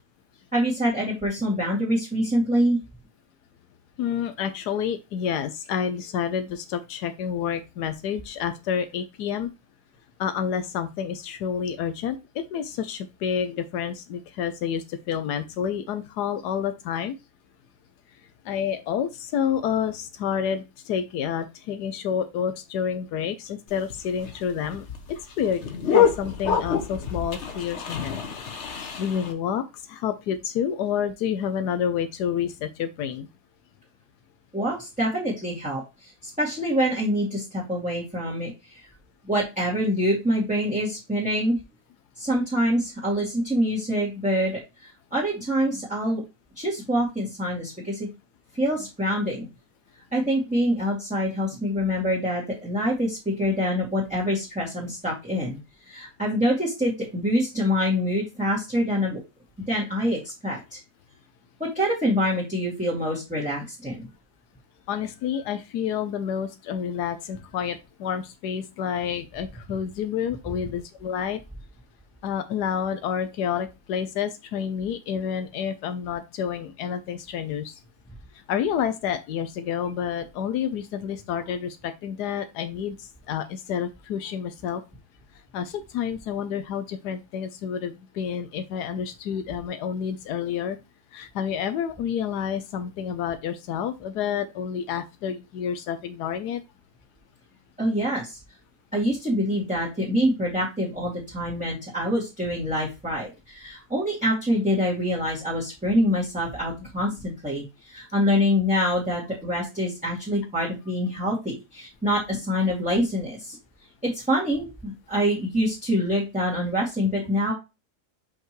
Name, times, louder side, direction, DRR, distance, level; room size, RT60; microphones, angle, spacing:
voice 1, 0.5-2.8 34.5-38.9 39.2-41.6 42.2-46.2 46.6-48.1 48.5-49.5 50.1-55.6 55.9-59.2 59.7-60.8 61.6-64.1 97.8-98.4 98.9-113.6 114.0-117.5, equal, 5° right, -7 dB, 2.2 m, -25 dB
voice 2, 4.0-9.5 10.2-17.2 18.4-24.8 25.4-28.2 28.7-33.3 64.9-71.4 72.2-77.8 78.5-84.8 85.5-90.8 91.1-96.6 109.0-109.2, left 8 dB, 85° left, 9 dB, 1.2 m, -29 dB
sound 1, 23.7-29.3, left 7 dB, 50° left, 1.2 m, -26 dB
5.6 x 5.5 x 3.1 m, 0.26 s
omnidirectional pair, 1.7 m